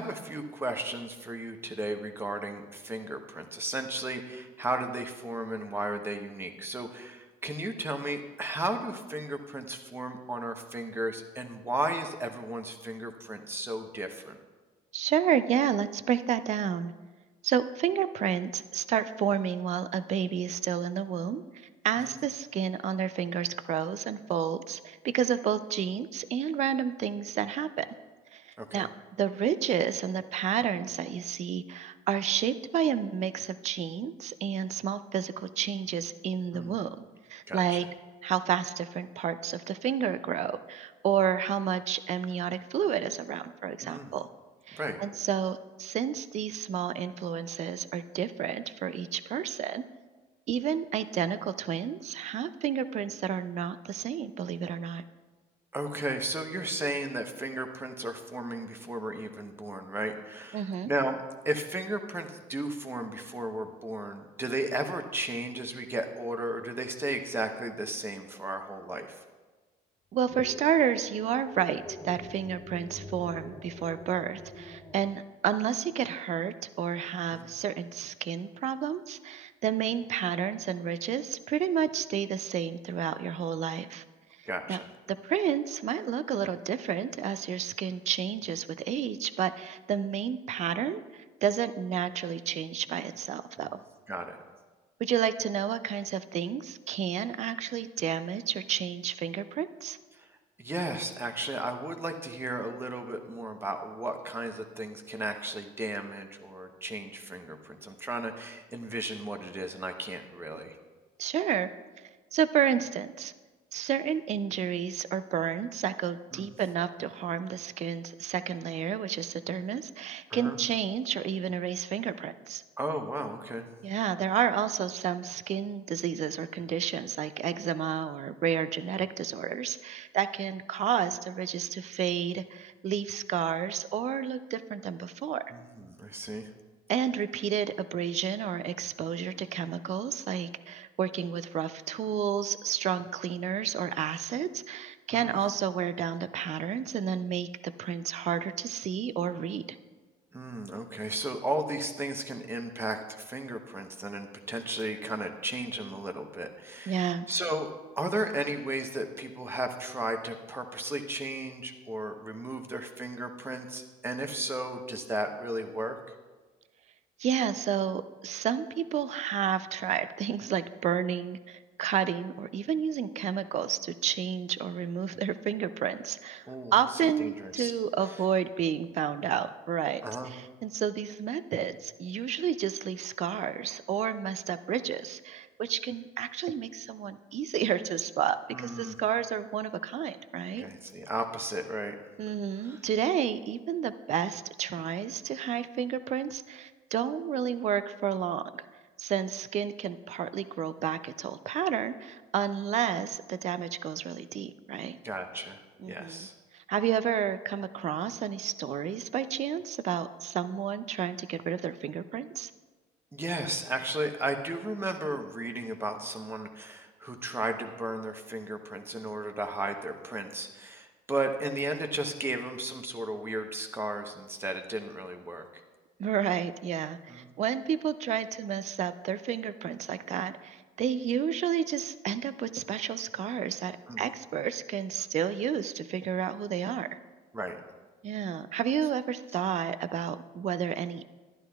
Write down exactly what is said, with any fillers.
I have a few questions for you today regarding fingerprints. Essentially, how did they form and why are they unique? So can you tell me, how do fingerprints form on our fingers and why is everyone's fingerprint so different? Sure, yeah, let's break that down. So, fingerprints start forming while a baby is still in the womb as the skin on their fingers grows and folds because of both genes and random things that happen. Okay. Now, the ridges and the patterns that you see are shaped by a mix of genes and small physical changes in the Mm, womb, Gotcha. like how fast different parts of the finger grow or how much amniotic fluid is around, for Mm, example. Right. And so, since these small influences are different for each person, even identical twins have fingerprints that are not the same, believe it or not. Okay, so you're saying that fingerprints are forming before we're even born, right? hmm Now, if fingerprints do form before we're born, do they ever change as we get older, or do they stay exactly the same for our whole life? Well, for starters, you are right that fingerprints form before birth. And unless you get hurt or have certain skin problems, the main patterns and ridges pretty much stay the same throughout your whole life. Now, Gotcha. the prints might look a little different as your skin changes with age, but the main pattern doesn't naturally change by itself, though. Got it. Would you like to know what kinds of things can actually damage or change fingerprints? Yes, actually, I would like to hear a little bit more about what kinds of things can actually damage or change fingerprints. I'm trying to envision what it is, and I can't really. Sure. So, for instance, certain injuries or burns that go Mm, deep enough to harm the skin's second layer, which is the dermis, can Uh-huh. change or even erase fingerprints. Oh, wow, okay. Yeah, there are also some skin diseases or conditions like eczema or rare genetic disorders that can cause the ridges to fade, leave scars, or look different than before. Mhm, I see. And repeated abrasion or exposure to chemicals, like working with rough tools, strong cleaners, or acids, can Mhm. also wear down the patterns and then make the prints harder to see or read. Mm, okay, so all these things can impact fingerprints then and potentially kind of change them a little bit. Yeah. So, are there any ways that people have tried to purposely change or remove their fingerprints? And if so, does that really work? Yeah, so some people have tried things like burning, cutting, or even using chemicals to change or remove their fingerprints, Oh, so often dangerous. to avoid being found out, right? Uh-huh. And so these methods usually just leave scars or messed up ridges, which can actually make someone easier to spot because the Mm, scars are one of a kind, right? okay, it's the opposite, right? hmm Today, even the best tries to hide fingerprints don't really work for long, since skin can partly grow back its old pattern unless the damage goes really deep, right? Gotcha. hmm Yes. Have you ever come across any stories by chance about someone trying to get rid of their fingerprints? Yes, actually, I do remember reading about someone who tried to burn their fingerprints in order to hide their prints. But in the end, it just gave them some sort of weird scars instead. It didn't really work. Right, yeah. Mhm. When people try to mess up their fingerprints like that, they usually just end up with special scars that Mm, experts can still use to figure out who they are. Right. Yeah. Have you ever thought about whether any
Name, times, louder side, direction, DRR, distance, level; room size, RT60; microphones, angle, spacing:
voice 1, 0.0-14.4 22.0-22.1 28.6-28.9 36.5-36.8 37.5-37.9 43.8-44.1 44.7-45.0 55.7-69.2 77.3-77.5 84.5-84.9 94.1-94.4 100.1-100.3 100.6-110.8 116.3-116.5 120.3-120.6 122.8-123.7 135.5-136.5 145.1-145.3 150.3-157.7 158.0-166.0 176.5-177.7 178.0-178.2 180.0-180.3 188.5-188.9 190.6-191.9 192.6-192.9 205.0-206.3 213.1-225.5 227.1-227.3 233.9-234.0 237.3-237.6, right 1 dB, 15° right, 6 dB, 0.8 m, -35 dB
voice 2, 14.9-16.9 17.4-27.9 28.3-28.9 29.2-37.0 37.3-37.9 38.2-44.3 44.7-49.8 50.5-55.0 60.5-60.9 70.1-84.0 84.4-84.8 85.2-93.7 95.0-100.0 111.2-111.7 112.3-113.3 113.7-122.6 123.8-135.4 136.9-149.6 156.9-157.3 167.2-190.7 192.2-198.4 199.0-205.0 205.8-206.3 206.5-212.5 226.0-236.9 238.0-241.1, right 9 dB, 45° right, 15 dB, 0.4 m, -31 dB
sound 1, 70.3-75.1, left 2 dB, 15° left, 1.1 m, -46 dB
12.0 x 11.0 x 2.3 m, 1.3 s
cardioid pair, 110°, 17 cm